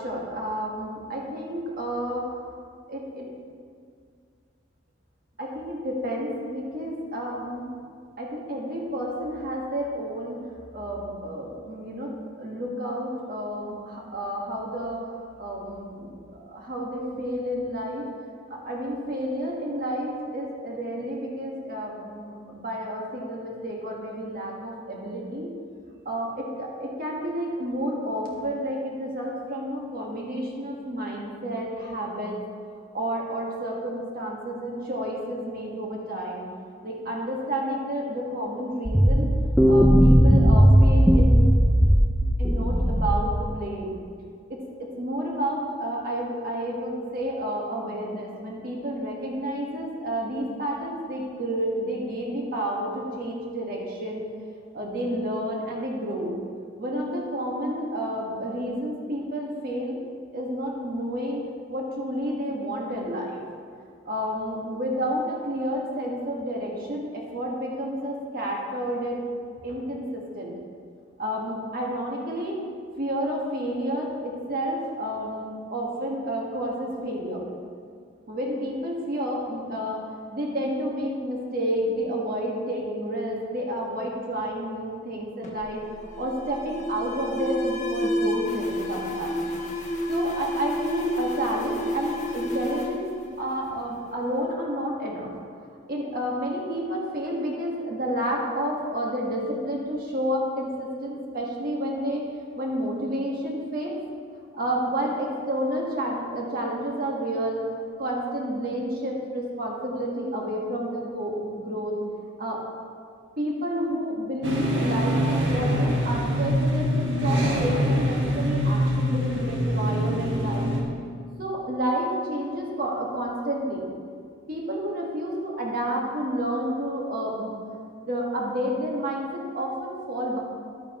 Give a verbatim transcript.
Sure. Um, I think uh, it, it I think it depends because um, I think every person has their own, um, uh, you know, lookout, uh, h- uh, how the um, how they fail in life. I mean, failure in life is rarely because um, by a single mistake or maybe lack of ability. Uh, it it can be like more often like it results from a combination of mindset, habits, or or circumstances and choices made over time. Like understanding the, the common reason uh, people uh, fail in and not about blame. It's it's more about uh, I I would say uh, awareness. When people recognizes uh, these patterns, they gr- they gain the power to change direction. Uh, they learn and they grow. One of the common uh, reasons people fail is not knowing what truly they want in life. Um, without a clear sense of direction, effort becomes a scattered and inconsistent. Um, ironically, fear of failure itself um, often uh, causes failure. When people fear, uh, they tend to make mistakes, they avoid taking risks, they avoid trying new things in life, or stepping out of their comfort zones even sometimes. So I, I think uh, talent and intelligence are, um, alone are not enough. In uh, many people fail because the lack of uh, the discipline to show up consistent, especially when they when motivation fades. Um, while external cha- uh, challenges are real, constant blame shifts responsibility away from the go- growth. Uh, People who believe life is always uncertain stop taking necessary action which is required in life. So life changes co- constantly. People who refuse to adapt, to learn, to um, to update their mindset often fall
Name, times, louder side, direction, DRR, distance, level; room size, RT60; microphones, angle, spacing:
voice 1, 0.0-2.3 2.9-3.3 5.4-7.7 8.2-10.4 10.7-18.1 18.5-25.5 26.0-32.4 32.9-36.5 36.8-39.4 39.7-41.4 42.4-43.9 44.5-54.2 54.7-56.3 56.8-60.0 60.3-63.4 64.0-69.2 69.6-70.6 71.2-72.6 73.0-77.4 78.3-80.0 80.3-89.5 90.1-95.3 95.9-102.2 102.6-104.0 104.5-107.6 108.0-112.0 112.4-112.6 113.4-120.7 121.4-123.8 124.5-127.6 128.0-130.4, equal, 50° right, -2 dB, 1.6 m, -30 dB
sound 1, 38.9-43.5, equal, ahead, 0.4 m, -17 dB
Alarm, 85.4-94.0, left 1 dB, 40° left, 1.0 m, -31 dB
sound 2, 114.4-120.8, equal, 75° right, 1.4 m, -24 dB
12.0 x 8.5 x 3.1 m, 2.1 s
head